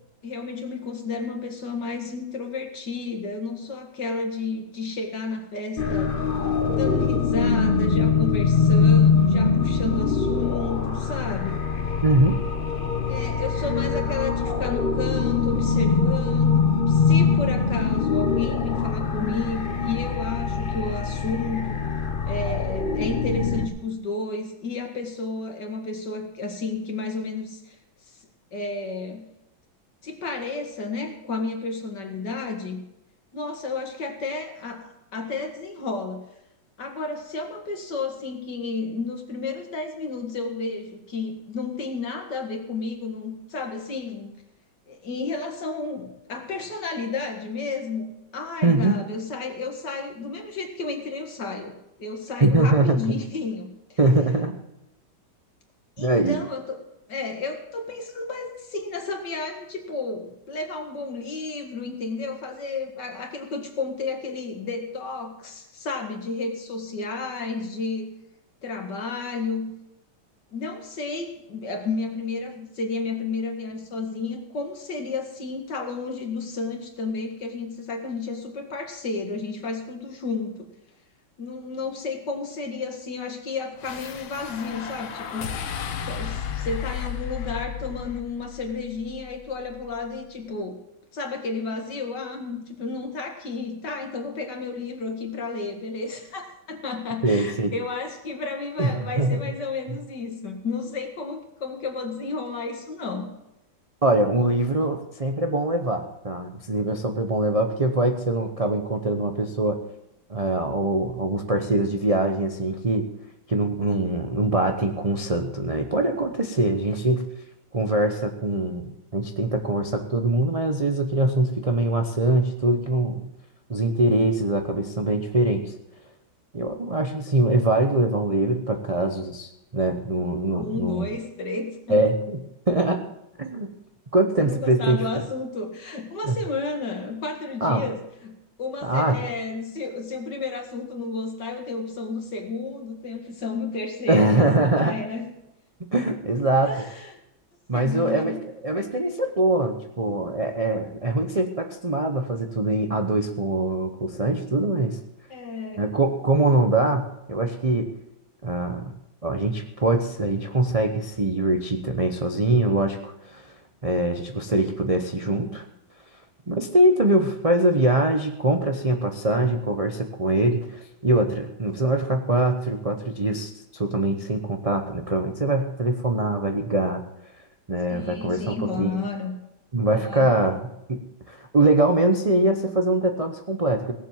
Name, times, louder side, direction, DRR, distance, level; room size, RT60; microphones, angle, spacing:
voice 1, 0.2-6.1 6.7-11.6 13.1-21.8 22.2-27.8 28.5-29.3 30.0-32.8 33.3-36.2 36.8-44.3 44.9-54.0 56.0-56.8 57.1-68.1 68.6-69.7 70.5-80.7 81.4-85.7 86.1-90.7 91.1-103.3 130.5-132.1 134.4-145.3 146.6-147.1 147.7-148.4 155.3-155.9 177.9-179.3 179.9-180.3, left 3 dB, 55° left, 4 dB, 2.5 m, -32 dB
sound 1, 5.8-23.7, left 5 dB, 35° left, 0.9 m, -23 dB
voice 2, 12.0-12.4 48.6-49.0 52.4-53.2 54.0-54.5 56.0-56.4 97.2-97.7 98.8-99.4 104.0-109.8 110.3-113.1 113.5-117.2 117.7-123.3 123.7-125.7 126.5-131.1 131.9-133.0 133.4-133.7 134.1-135.0 136.2-136.4 137.6-137.8 138.8-139.2 144.1-144.9 145.8-146.7 147.7-148.4 148.6-155.0 155.8-157.9 158.4-159.0 159.2-163.5 163.8-165.6 166.5-177.0 177.7-179.0 179.7-180.6 180.9-183.9, right 2 dB, 60° right, 4 dB, 0.3 m, -23 dB
sound 2, 83.8-90.2, left 8 dB, 75° left, 1.7 m, -34 dB
17.5 x 7.6 x 7.2 m, 0.88 s
omnidirectional pair, 2.2 m